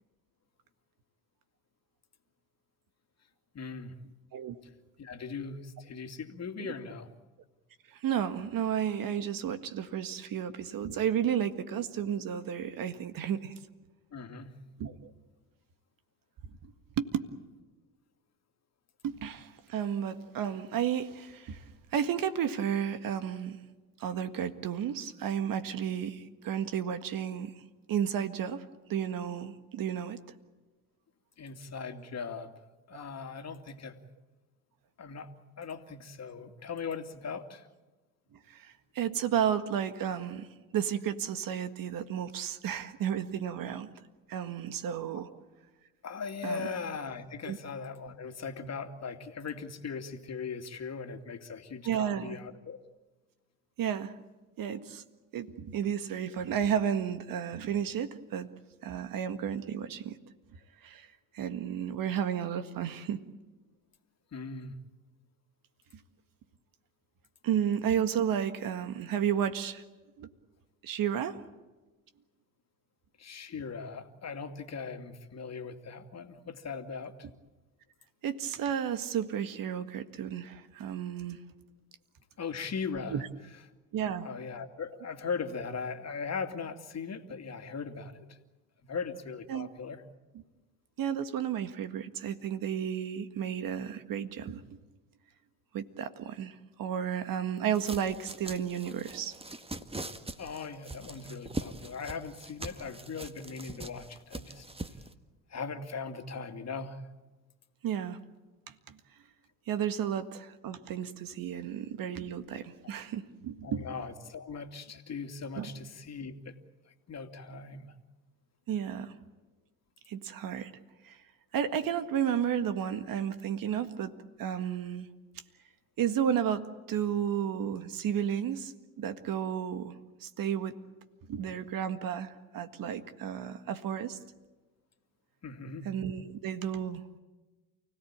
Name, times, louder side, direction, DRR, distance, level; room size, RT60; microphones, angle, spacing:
voice 1, 3.5-3.9 5.0-7.1 14.1-14.6 31.4-32.6 32.9-34.0 35.0-35.3 35.6-37.7 45.1-45.2 46.0-52.8 64.3-64.7 73.2-77.1 82.4-83.2 84.2-88.3 88.9-90.0 100.4-104.7 105.5-107.0 112.8-112.9 113.6-116.5 117.1-117.9 135.4-135.9, left 5 dB, 40° left, 6 dB, 2.5 m, -39 dB
voice 2, 7.9-13.6 14.8-15.1 16.6-17.1 19.0-23.6 24.0-27.6 27.9-30.2 38.5-40.5 40.7-43.9 44.3-45.3 46.4-46.7 47.4-47.6 51.8-52.4 53.8-54.1 54.6-55.0 55.3-58.5 58.8-60.2 60.8-61.1 61.3-63.2 67.4-69.8 70.2-70.3 70.8-71.4 78.2-81.4 83.1-83.3 83.9-84.3 89.5-89.7 91.0-94.6 95.7-99.4 107.8-108.2 108.9-109.0 109.7-113.9 115.6-115.7 118.7-119.1 120.1-120.7 121.0-121.2 121.5-124.1 124.4-125.1 126.0-129.9 130.2-130.8 131.3-134.2 135.8-137.0, right 9 dB, 55° right, 11 dB, 1.8 m, -32 dB
sound 1, 97.7-105.1, right 2 dB, 15° right, 1.8 m, -42 dB
29.5 x 17.5 x 8.8 m, 1.2 s
hypercardioid pair, 65°, 41 cm